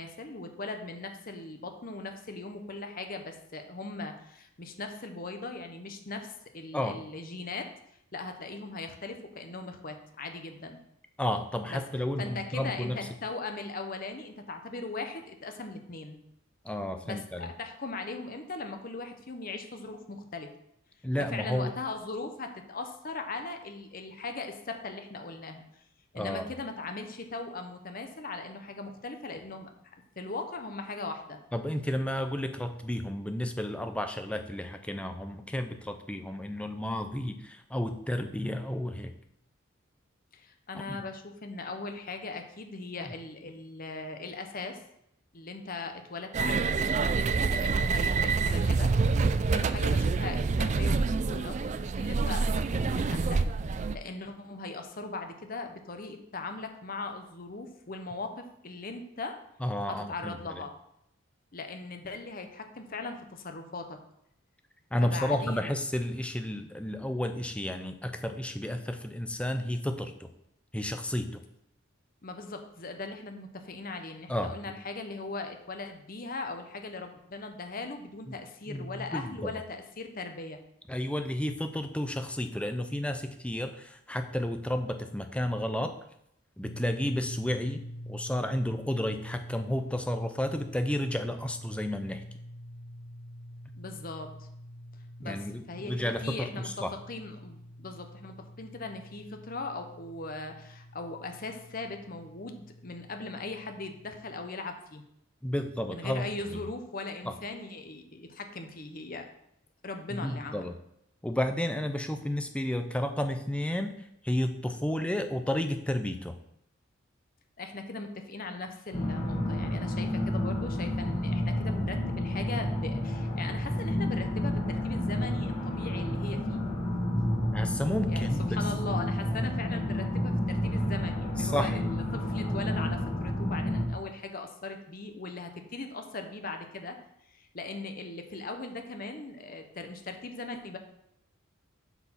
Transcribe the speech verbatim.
سل واتولد من نفس البطن ونفس اليوم وكل حاجه، بس هم مش نفس البويضه، يعني مش نفس اه الجينات، لا هتلاقيهم هيختلفوا كانهم اخوات عادي جدا. اه طب بس حتى لو فانت انهم كده اتربوا انت نفس التوأم الاولاني انت تعتبره واحد اتقسم لاتنين، اه بس فهمت عليك. تحكم عليهم امتى؟ لما كل واحد فيهم يعيش في ظروف مختلفه، لا ما ففعلا هو وقتها الظروف هتتأثر على ال- الحاجة الثابتة اللي احنا قلناها. انما اه كده ما تعاملش توأم متماثل على انه حاجة مختلفة، لانهم في الواقع هم حاجة واحدة. طب انت لما اقول لك رتبيهم بالنسبة للاربع شغلات اللي حكيناهم، كيف بترتبيهم؟ انه الماضي او التربية او هيك؟ انا بشوف ان اول حاجة اكيد هي ال ال الاساس اللي انت اتولدت عليه، اللي انت بتدرس كده كده. تاني حاجة بشوفها التربية والصداقة، ان انت لانهم هيأثروا بعد كده بطريقة تعاملك مع الظروف والمواقف اللي انت اه اه هتتعرض فهمت عليك. لها، لان ده اللي هيتحكم فعلا في تصرفاتك. انا بصراحة فبعدين بحس الاشي ال- الاول اشي، يعني اكثر اشي بيأثر في الانسان هي فطرته، هي شخصيته. ما بالظبط زي- ده اللي احنا متفقين عليه، ان احنا اه قلنا الحاجة اللي هو اتولد بيها او الحاجة اللي ربنا اداها له بدون تأثير ولا اهل ولا بالضبط. تأثير تربية. ايوه اللي هي فطرته وشخصيته، لانه في ناس كثير حتى لو تربت في مكان غلط بتلاقيه بس وعي وصار عنده القدرة يتحكم هو بتصرفاته، بتلاقيه رجع لأصله زي ما بنحكي. بالظبط. بس يعني فهي رجع كده في لفطرته احنا الصح. متفقين، بالظبط احنا متفقين كده ان في فطرة او او اساس ثابت موجود من قبل ما اي حد يتدخل او يلعب فيه، من بالضبط غير هذا اي صحيح. ظروف ولا صح. انسان ي- يتحكم فيه، هي ربنا اللي عمله. بالضبط. وبعدين أنا بشوف بالنسبة لي كرقم اثنين هي الطفولة وطريقة تربيته. احنا كده متفقين على نفس النقطة، يعني انا شايفة كده برضو، شايفة ان احنا كده بنرتب الحاجة ب... يعني انا حاسة ان احنا بنرتبها بالترتيب الزمني الطبيعي اللي هي فيه. هسه يعني ممكن سبحان بس. الله انا حاسه انا فعلا بنرتبها في الترتيب الزمني، اللي هو صح. الطفل اتولد على فطرته، وبعدين اول حاجه اثرت بيه واللي هتبتدي تاثر بيه بعد كده، لان اللي في الاول ده كمان آه، تر- مش ترتيب زمني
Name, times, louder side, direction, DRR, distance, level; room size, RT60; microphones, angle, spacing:
voice 1, 0.0-7.7 8.1-10.8 11.7-11.8 12.2-16.2 17.0-20.5 21.3-25.6 26.1-29.7 30.2-31.4 40.3-44.8 45.3-46.8 47.5-51.6 51.9-53.4 53.9-59.4 59.9-60.7 61.5-64.0 65.0-65.8 72.2-80.6 93.8-94.3 95.2-105.0 105.9-109.2 109.8-110.7 117.6-126.6 128.1-137.0 137.3-140.8, left 3 dB, 45° left, 5 dB, 1.0 m, -39 dB
voice 2, 11.2-13.0 16.6-17.5 21.0-21.7 26.2-26.5 31.5-39.1 40.9-41.0 43.0-43.1 59.6-60.6 64.9-70.3 70.7-71.4 74.3-74.5 78.3-78.4 78.7-79.5 80.9-85.9 86.6-87.8 88.1-92.2 95.2-96.9 105.4-106.6 107.3-107.4 110.1-110.7 111.2-114.0 114.2-116.4 127.5-128.6 131.4-131.8, left 1 dB, 5° left, 7 dB, 0.6 m, -32 dB
sound 1, 46.3-53.9, right 4 dB, 35° right, 0.3 m, -27 dB
sound 2, 86.6-104.4, equal, 80° right, 1.8 m, -46 dB
sound 3, 118.9-133.9, left 1 dB, 30° left, 2.0 m, -30 dB
8.1 x 4.8 x 5.8 m, 0.77 s
head